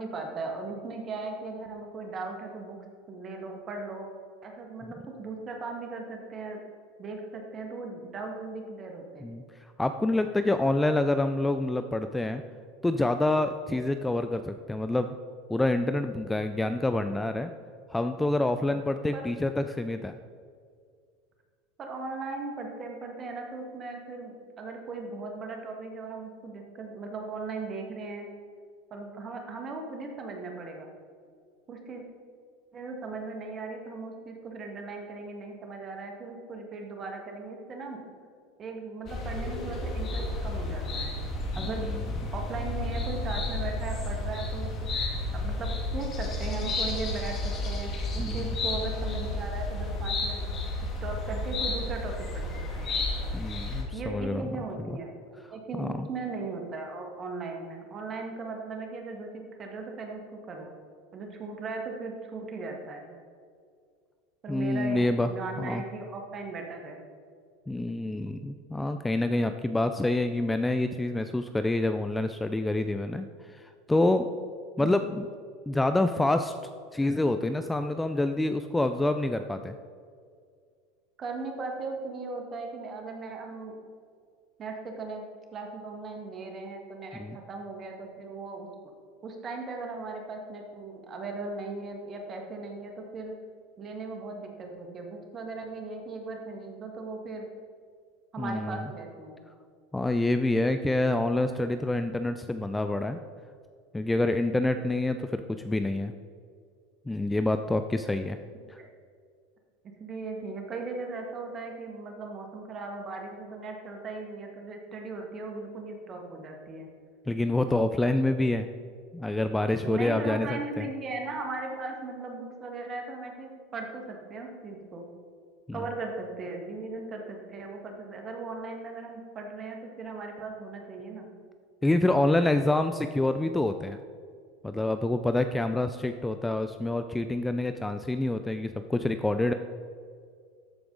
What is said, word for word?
नहीं पाता है। और इसमें क्या है कि अगर हमें कोई डाउट है तो बुक्स ले लो, पढ़ लो, ऐसा मतलब कुछ दूसरा काम भी कर सकते हैं, देख सकते हैं, तो वो डाउट जल्दी क्लियर होते हैं। हम्म, आपको नहीं लगता कि ऑनलाइन अगर हम लोग मतलब पढ़ते हैं तो ज़्यादा चीज़ें कवर कर सकते हैं? मतलब पूरा इंटरनेट ज्ञान का भंडार है। हम तो अगर ऑफलाइन पढ़ते एक पर टीचर तक सीमित है। पर ऑनलाइन पढ़ते पढ़ते हैं ना, तो उसमें फिर अगर कोई बहुत बड़ा टॉपिक है और हम उसको डिस्कस मतलब ऑनलाइन देख रहे हैं, और हमें हमें वो खुद ही समझना पड़ेगा। कुछ चीजें तो समझ में नहीं आ रही, तो हम उस चीज को फिर अंडरलाइन करेंगे, नहीं समझ आ रहा है फिर उसको रिपीट दोबारा करेंगे। इससे ना एक मतलब पढ़ने में थोड़ा सा इंटरेस्ट कम हो जाता है। अगर ऑफलाइन में है, कोई साथ में बैठा है पढ़ रहा है, तो मतलब पूछ सकते हैं, हम थोड़ी देर बैठ सकते हैं, उस चीज को अगर समझ नहीं आ रहा है तो दस पाँच मिनट स्टॉप करके कोई दूसरा टॉपिक पढ़ सकते हैं। हम्म, ये समझ ये रहा चीजें होती हैं, हूँ। लेकिन हाँ। उसमें नहीं होता है। ऑनलाइन में, ऑनलाइन का मतलब है कि अगर जो चीज कर रहे हो तो पहले उसको करो, और जो छूट रहा है तो फिर छूट ही जाता है। पर मेरा हम्म, ये ये बात मानना हाँ। है कि ऑफलाइन बेटर है। हम्म, हाँ, कहीं ना कहीं आपकी बात सही है कि मैंने ये चीज़ महसूस करी है जब ऑनलाइन स्टडी करी थी मैंने। तो मतलब ज़्यादा फास्ट चीज़ें होती हैं ना सामने, तो हम जल्दी उसको ऑब्जर्व नहीं कर पाते। कर नहीं पाते, और फिर ये होता है कि अगर ने, हम नेट से कनेक्ट क्लासेस ऑनलाइन ले रहे हैं तो नेट हम्म, खत्म हो गया, तो फिर वो उस उस टाइम पे अगर हमारे पास नेट अवेलेबल नहीं है या पैसे नहीं है तो फिर लेने में बहुत दिक्कत होती है। बुक्स वगैरह का ये है कि एक बार खरीद लो तो वो फिर हमारे पास हम्म। ही रहती हैं। हाँ, ये भी है कि ऑनलाइन स्टडी थोड़ा इंटरनेट से बंधा पड़ा है, क्योंकि अगर इंटरनेट नहीं है तो फिर कुछ भी नहीं है। हम्म, ये बात तो आपकी सही है। इसलिए ये चीज है। कई जगह तो ऐसा होता है कि मतलब मौसम खराब है, बारिश है, तो नेट चलता ही नहीं है, तो जो स्टडी होती है वो बिल्कुल ही स्टॉप हो जाती है। लेकिन वो तो ऑफलाइन में भी है, अगर बारिश हो रही है नहीं, आप पर जा नहीं ऑफलाइन में सकते। फिर ये है ना, हमारे पास मतलब बुक्स वगैरह है तो हम एटलीस्ट पढ़ तो सकते हैं, उस चीज को हम्म, कवर कर सकते हैं, रिवीजन कर सकते हैं, वो कर सकते हैं। अगर वो ऑनलाइन में अगर हम पढ़ रहे हैं तो फिर हमारे पास होना चाहिए ना। लेकिन फिर ऑनलाइन एग्ज़ाम सिक्योर भी तो होते हैं। मतलब आपको पता है कैमरा स्ट्रिक्ट होता है उसमें, और चीटिंग करने के चांस ही नहीं होते, कि सब कुछ रिकॉर्डेड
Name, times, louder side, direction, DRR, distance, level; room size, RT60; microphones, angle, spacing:
voice 1, 0.0-2.8 3.1-4.1 4.4-6.6 7.0-9.4 19.1-19.3 21.8-28.3 28.9-30.9 31.7-32.0 32.7-38.0 38.6-41.2 41.6-41.8 42.3-50.5 50.8-53.0 53.9-55.2 55.5-60.7 61.1-63.2 64.4-67.0 74.8-75.0 81.2-83.8 84.6-85.2 85.5-88.7 89.2-93.3 93.8-97.5 98.3-99.4 108.8-108.9 109.8-116.9 119.8-125.1 125.7-131.3, right 3 dB, 35° right, 2 dB, 1.7 m, -38 dB
voice 2, 9.8-12.4 12.8-15.2 15.5-17.5 17.9-20.2 41.6-42.0 48.2-48.6 53.3-54.5 54.8-54.9 55.8-56.1 64.5-65.3 65.6-65.8 67.7-74.3 74.8-75.3 75.7-76.5 76.9-79.8 87.2-87.4 98.4-98.9 99.9-103.2 103.9-106.1 107.1-108.4 108.7-108.8 117.3-118.7 119.1-120.9 125.7-125.8 131.8-134.0 134.6-139.5, left 2 dB, 10° left, 8 dB, 0.4 m, -27 dB
sound 1, 39.1-53.8, left 2 dB, 35° left, 1.7 m, -32 dB
13.0 x 4.7 x 3.9 m, 2.1 s
hypercardioid pair, 105°, 0 cm